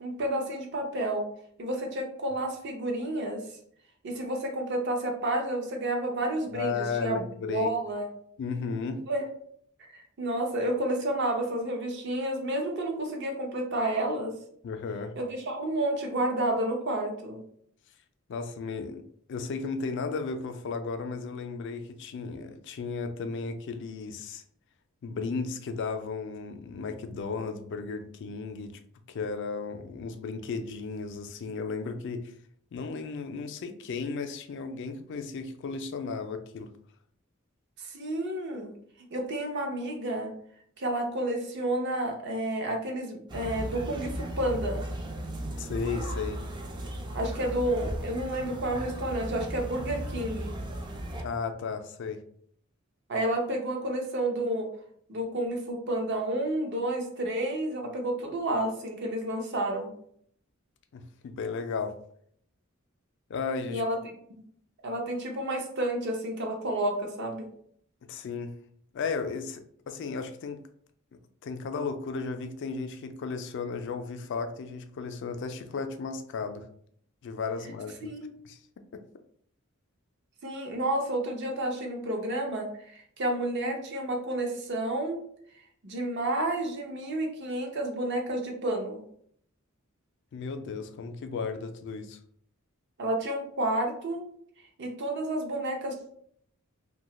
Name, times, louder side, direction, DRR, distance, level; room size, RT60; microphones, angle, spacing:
voice 1, 0.0-1.3 1.6-3.4 4.0-8.1 9.1-9.3 9.9-14.3 15.2-17.4 37.8-38.7 39.1-40.3 40.8-44.9 47.1-50.6 53.1-54.7 55.1-59.9 63.7-64.4 64.8-67.5 78.0-78.3 80.4-85.2 85.8-89.0 93.0-94.3 94.8-95.9, right 1 dB, 55° right, 2 dB, 0.6 m, -30 dB
voice 2, 6.5-7.7 8.4-9.0 14.6-15.1 18.3-19.0 19.3-24.4 25.0-28.8 29.1-32.2 32.7-36.7 45.6-46.4 51.2-52.2 60.9-61.9 63.3-63.8 68.1-68.5 68.9-70.6 71.4-76.6 77.2-78.1 78.4-78.6 90.3-92.2, left 4 dB, 60° left, 8 dB, 0.3 m, -34 dB
sound 1, 43.3-51.2, right 1 dB, 20° right, 0.3 m, -36 dB
2.8 x 2.2 x 2.9 m, 0.65 s
head